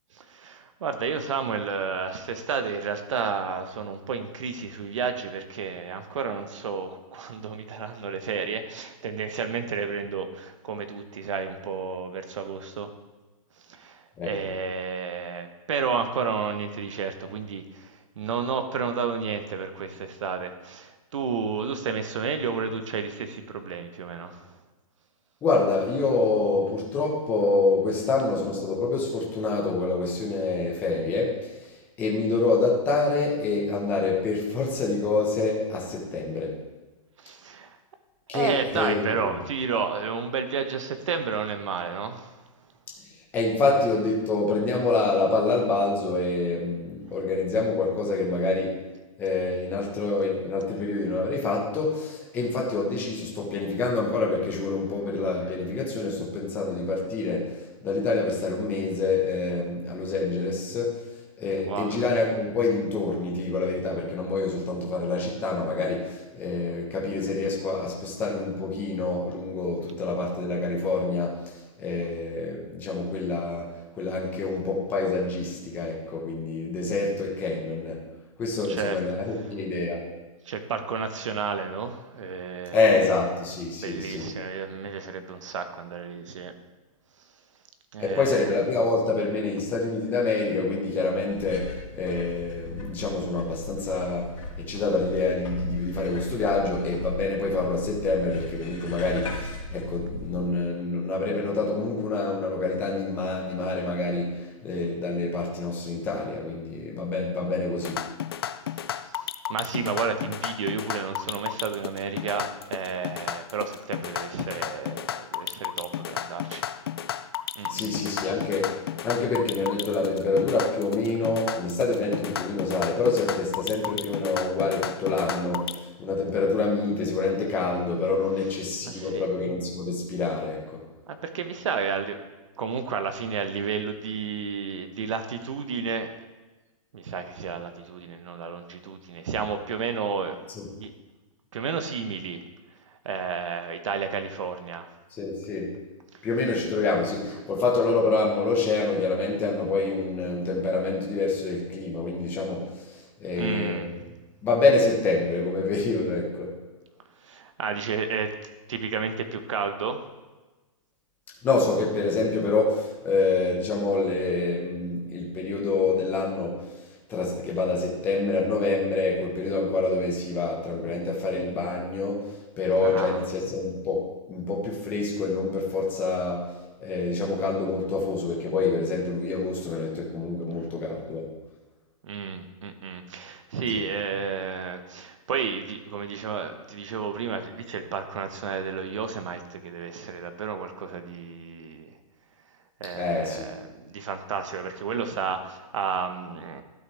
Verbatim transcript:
Guarda, io Samuel, quest'estate in realtà sono un po' in crisi sui viaggi perché ancora non so quando mi daranno le ferie. Tendenzialmente le prendo come tutti, sai, un po' verso agosto. Eh, Eh, però ancora non ho niente di certo, quindi non ho prenotato niente per quest'estate. Tu, tu stai messo meglio oppure tu hai gli stessi problemi più o meno? Guarda, io purtroppo quest'anno sono stato proprio sfortunato con la questione ferie e mi dovrò adattare e andare per forza di cose a settembre. Eh, Che dai, però, ti dirò, eh, un bel viaggio a settembre non è male, no? E infatti ho detto prendiamo la, la palla al balzo e mm, organizziamo qualcosa che magari eh, in altro- in altri periodi non avrei fatto. E infatti ho deciso, sto pianificando ancora perché ci vuole un po' per la pianificazione, sto pensando di partire dall'Italia per stare un mese eh, a Los Angeles eh, e Wow. girare anche un po' i dintorni, ti dico la verità, perché non voglio soltanto fare la città, ma magari eh, capire se riesco a, a spostarmi un pochino lungo tutta la parte della California, eh, diciamo quella, quella anche un po' paesaggistica, ecco, quindi deserto e canyon. Questo insomma è Certo. la mia idea. C'è il parco nazionale, no? Eh, Eh, esatto, sì, sì, Bellissimo, sì. io- a me piacerebbe un sacco andare lì, sì. E poi sarebbe la Eh, prima volta per me negli Stati Uniti d'America, quindi chiaramente eh, diciamo sono abbastanza eccitato all'idea di, di fare questo viaggio e va bene poi farlo a settembre perché comunque magari ecco, non, non avrei prenotato comunque una, una località di, ma- di mare magari eh, dalle parti nostre in Italia, quindi va bene, va bene così. Ma sì, ma guarda, ti invidio, io pure non sono mai stato in America, eh, però settembre deve essere, deve essere top per andarci. Mm, Sì, mm, sì, sì, mm. anche, anche perché mi hanno detto la temperatura più o meno, l'estate ovviamente un pochino sale, però si attesta sempre più o meno uguale tutto l'anno, una temperatura mite, sicuramente caldo, però non Ma eccessivo, sì. proprio che non si può respirare, ecco. Ma perché mi sa che al- comunque alla fine a livello di, di latitudine, mi sa che sia la latitudine, non la longitudine, siamo più o meno, Sì, i- più o meno simili, eh, Italia-California. sì, sì. Più o meno ci troviamo, sì. Col fatto che loro però hanno l'oceano, chiaramente hanno poi un, un temperamento diverso del clima, quindi diciamo Mm. eh, va bene settembre come periodo, ecco. Ah, dice è tipicamente più caldo? No, so che per esempio però eh, diciamo le- il periodo dell'anno tra- che va da settembre a novembre è quel periodo ancora dove si va tranquillamente a fare il bagno, però già Ah, inizia a essere un po', un po' più fresco e non per forza eh, diciamo caldo molto afoso, perché poi per esempio luglio e agosto mi hanno detto è comunque molto caldo. Eh. mm, mm, mm. Sì, eh, poi di- come dicevo- ti dicevo prima, lì c'è il Parco Nazionale dello Yosemite che deve essere davvero qualcosa di, Eh sì. eh, di fantastico, perché quello sta a,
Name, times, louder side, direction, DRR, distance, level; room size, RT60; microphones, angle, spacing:
voice 1, 0.1-12.9 13.7-17.9 18.2-24.5 37.2-37.8 38.3-42.3 61.7-62.0 78.7-79.0 80.4-83.0 83.8-86.5 87.9-88.5 109.0-116.6 117.5-117.9 128.8-129.3 131.1-132.2 132.6-136.1 136.9-140.4 140.8-140.9 141.5-142.4 143.0-144.9 153.4-153.9 157.2-158.3 158.7-160.0 170.9-171.0 172.8-173.2 182.0-191.9 192.8-196.6, right 6 dB, 60° right, 8 dB, 1.1 m, -31 dB
voice 2, 25.4-31.4 32.0-36.6 38.3-39.4 43.3-48.7 49.2-57.5 57.8-61.0 61.4-78.0 78.4-80.1 82.7-84.3 88.0-108.0 117.7-130.8 140.6-140.7 145.1-145.7 146.2-153.9 154.4-156.5 161.4-166.7 167.1-172.3 172.6-176.5 176.8-181.3 192.9-193.5, left 3 dB, 10° left, -3 dB, 1.2 m, -26 dB
sound 1, 91.3-100.4, left 2 dB, 65° left, 2.3 m, -37 dB
sound 2, 107.8-125.7, left 10 dB, 45° left, 0.4 m, -33 dB
12.0 x 7.8 x 3.4 m, 1.2 s
hypercardioid pair, 175°, 18 cm